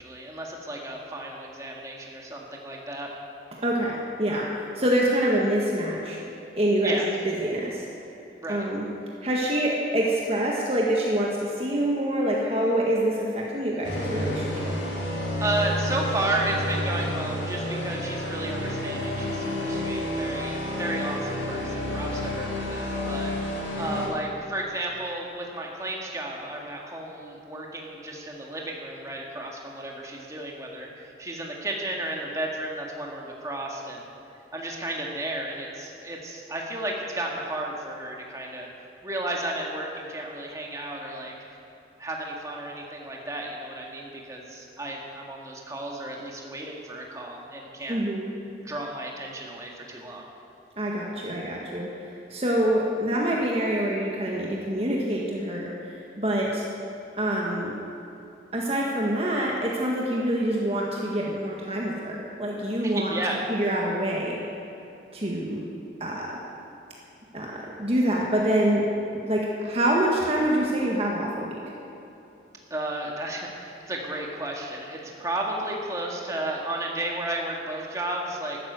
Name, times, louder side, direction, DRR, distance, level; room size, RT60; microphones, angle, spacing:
voice 1, 0.0-3.1 6.8-7.1 8.4-8.7 15.4-34.1 34.5-38.7 39.0-41.3 42.0-48.0 48.6-50.2 62.8-63.4 72.7-78.6, right 1 dB, 20° right, -1 dB, 1.9 m, -33 dB
voice 2, 3.5-6.2 6.6-7.9 8.5-8.9 9.2-14.7 47.9-48.3 50.8-51.9 52.3-55.7 56.2-56.6 57.2-57.7 58.5-63.1 63.5-64.4 65.1-65.6 66.0-66.4 67.3-68.9 69.3-71.6, right 1 dB, 35° right, -3 dB, 1.6 m, -26 dB
sound 1, 13.8-24.1, left 1 dB, 80° left, 3.9 m, -30 dB
12.5 x 12.5 x 8.2 m, 3.0 s
head